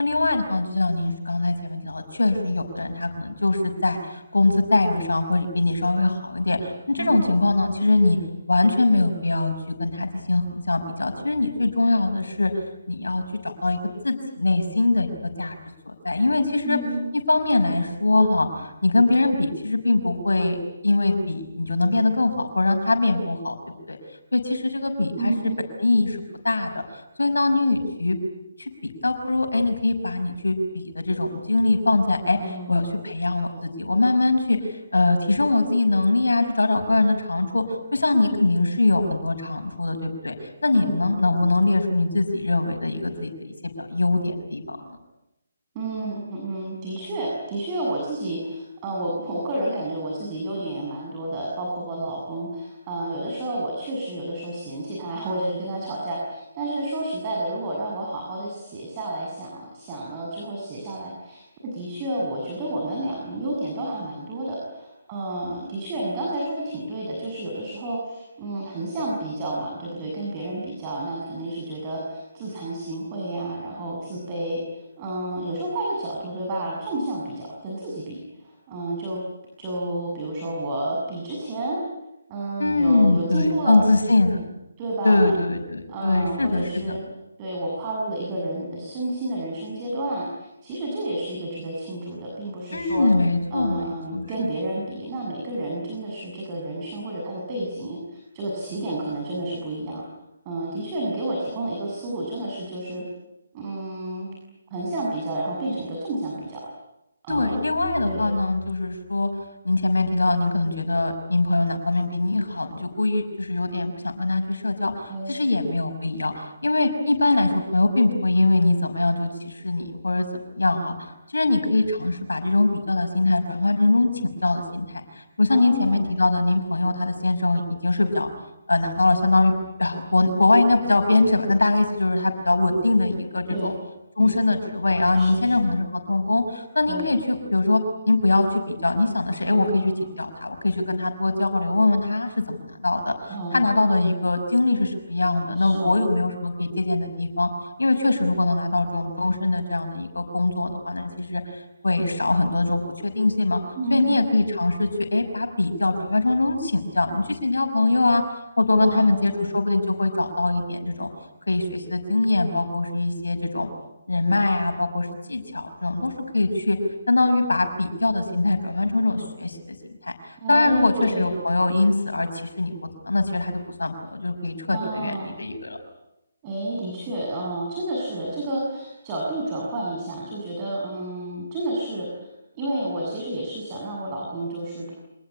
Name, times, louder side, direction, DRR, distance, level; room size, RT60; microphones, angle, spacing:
voice 1, 0.0-8.2 8.5-12.5 12.9-15.6 15.9-16.8 17.3-20.6 20.8-24.0 24.3-25.5 25.8-28.2 28.6-28.7 29.0-34.6 34.9-37.6 37.9-40.3 40.6-43.3 43.8-45.0 82.6-84.4 85.0-87.0 92.7-93.8 94.1-94.3 107.3-109.3 109.6-120.3 120.6-124.1 124.4-125.0 125.4-128.3 128.7-129.5 129.8-133.7 134.2-137.8 138.1-147.5 147.8-151.4 151.8-153.6 153.9-158.2 158.6-161.1 161.5-163.7 164.1-166.8 167.1-172.8 173.0-175.8, left 2 dB, 80° left, 6 dB, 5.7 m, -22 dB
voice 2, 16.6-17.1 25.2-25.6 32.3-32.9 40.7-41.0 45.7-61.4 61.7-79.2 79.6-81.8 82.3-83.8 84.8-85.4 85.9-87.1 87.4-93.1 93.5-100.1 100.5-103.0 103.5-104.4 104.7-106.6 107.2-107.6 108.0-108.3 115.1-115.4 125.5-126.0 133.5-133.7 134.2-134.4 135.1-135.6 136.9-137.0 139.4-140.1 143.3-143.8 145.5-146.0 153.8-154.2 158.7-159.4 170.4-171.3 174.7-175.4 176.4-184.9, right 1 dB, 25° right, -2 dB, 7.3 m, -30 dB
26.0 x 20.0 x 9.9 m, 0.89 s
figure-of-eight pair, 150°, 0 cm